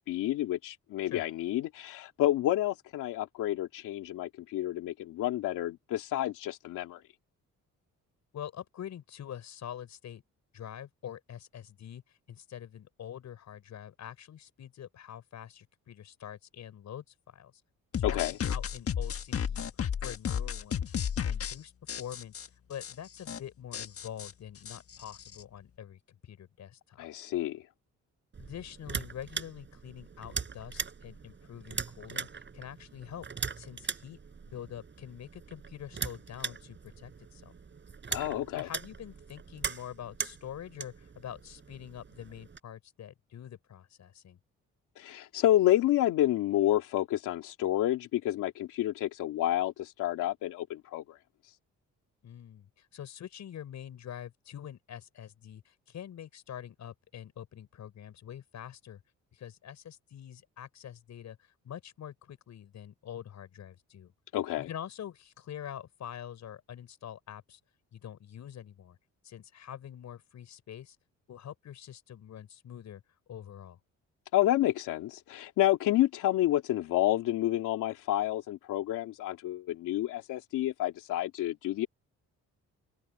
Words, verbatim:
speed, which maybe Sure. I need. But what else can I upgrade or change in my computer to make it run better besides just the memory? Well, upgrading to a solid state drive or S S D instead of an older hard drive actually speeds up how fast your computer starts and loads files. Okay. Swapping out an old C P U for a newer one can boost performance, but that's a bit more involved and not possible on every computer desktop. I see. Additionally, regularly cleaning out dust and improving cooling can actually help, since heat buildup can make a computer slow down to protect itself. Oh, So, okay. have you been thinking more about storage or about speeding up the main parts that do the processing? So lately I've been more focused on storage because my computer takes a while to start up and open programs. Mm. So, switching your main drive to an S S D can make starting up and opening programs way faster because S S Ds access data much more quickly than old hard drives do. You can Okay. also h- clear out files or uninstall apps you don't use anymore, since having more free space will help your system run smoother overall. Oh, that makes sense. Now, can you tell me what's involved in moving all my files and programs onto a new S S D if I decide to do the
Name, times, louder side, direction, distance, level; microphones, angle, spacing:
voice 1, 0.0-7.0 18.0-18.4 27.0-27.6 38.1-38.7 45.0-51.2 51.4-51.5 64.3-64.7 74.3-81.9, left 13 dB, 90° left, 2.8 m, -29 dB
voice 2, 8.3-10.2 10.5-17.5 18.1-18.2 18.5-20.8 21.2-22.3 22.7-27.1 28.4-33.3 33.6-34.2 34.5-37.5 38.5-44.4 52.2-59.0 59.3-64.1 64.6-67.6 67.9-69.0 69.2-71.0 71.3-73.0 73.3-73.8, left 10 dB, 65° left, 6.7 m, -45 dB
sound 1, 17.9-21.6 21.9-22.5 22.8-22.9 23.2-23.4 23.7-25.4, left 8 dB, 50° left, 1.4 m, -33 dB
sound 2, 28.3-42.6, right 5 dB, 40° right, 6.6 m, -40 dB
cardioid pair, 90°, 30 cm